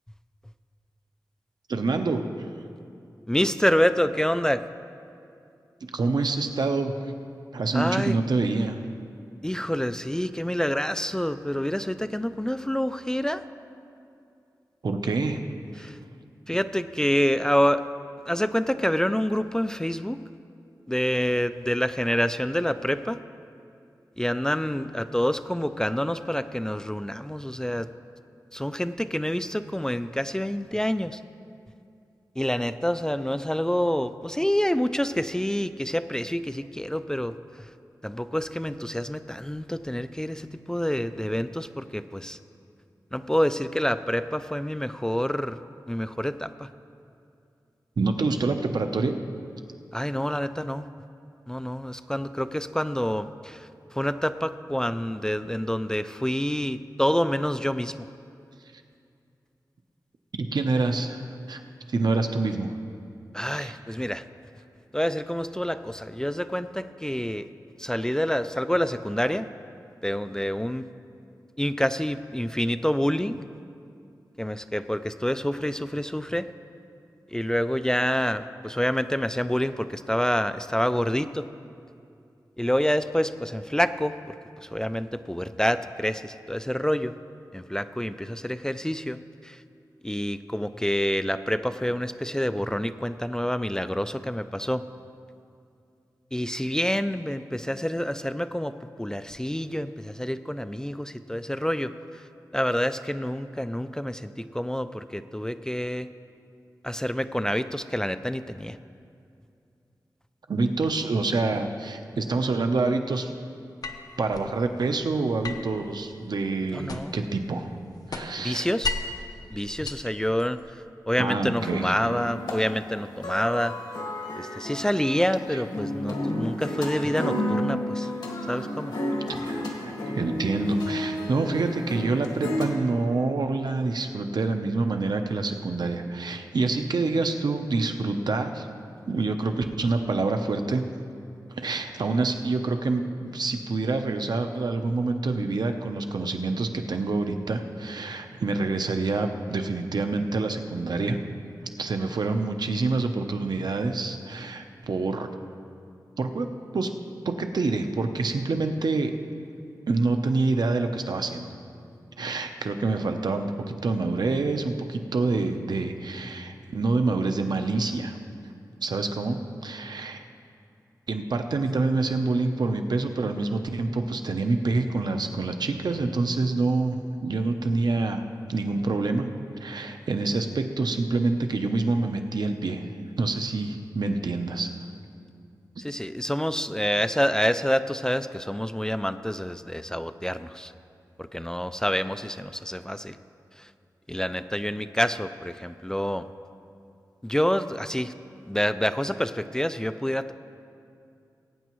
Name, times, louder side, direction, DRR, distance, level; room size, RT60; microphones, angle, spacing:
voice 1, 1.7-2.3 5.9-6.9 7.5-8.8 14.8-15.4 48.0-49.1 60.4-61.6 61.9-62.7 63.5-63.7 110.5-113.3 114.2-117.7 118.1-118.7 121.2-121.9 129.4-138.7 139.1-140.8 141.6-151.2 151.8-155.3 156.2-156.5 156.7-156.9 157.2-159.1 159.9-161.5 162.2-168.2 168.8-170.2 171.1-178.2 178.5-179.3 179.6-182.9 183.2-184.7, right 3 dB, 75° right, 6 dB, 0.7 m, -27 dB
voice 2, 3.3-4.7 7.7-8.2 9.4-13.4 15.8-16.0 16.5-17.9 18.3-20.2 20.9-23.2 24.2-27.9 28.5-31.2 32.4-37.7 38.0-42.4 43.1-45.6 45.9-46.7 49.9-50.9 51.5-58.1 63.3-64.2 64.9-67.5 67.8-69.5 70.0-70.9 71.6-73.4 74.4-76.5 77.3-81.5 82.6-84.4 84.6-87.1 87.5-89.6 90.0-94.9 96.3-102.3 102.5-106.1 106.8-108.8 116.7-117.2 118.4-118.9 119.5-123.8 124.4-128.1 128.4-128.9 185.8-190.7 191.2-193.2 193.6-193.7 194.1-196.3 197.2-198.1 198.4-200.3, equal, 10° left, 11 dB, 0.3 m, -27 dB
sound 1, 113.8-114.5 115.4-117.3 117.6-119.2 119.7-120.8, left 3 dB, 65° left, 0.8 m, -35 dB
sound 2, 121.6-132.7, left 1 dB, 90° left, 1.5 m, -32 dB
20.5 x 9.2 x 3.1 m, 2.5 s
wide cardioid pair, 90°, 7 cm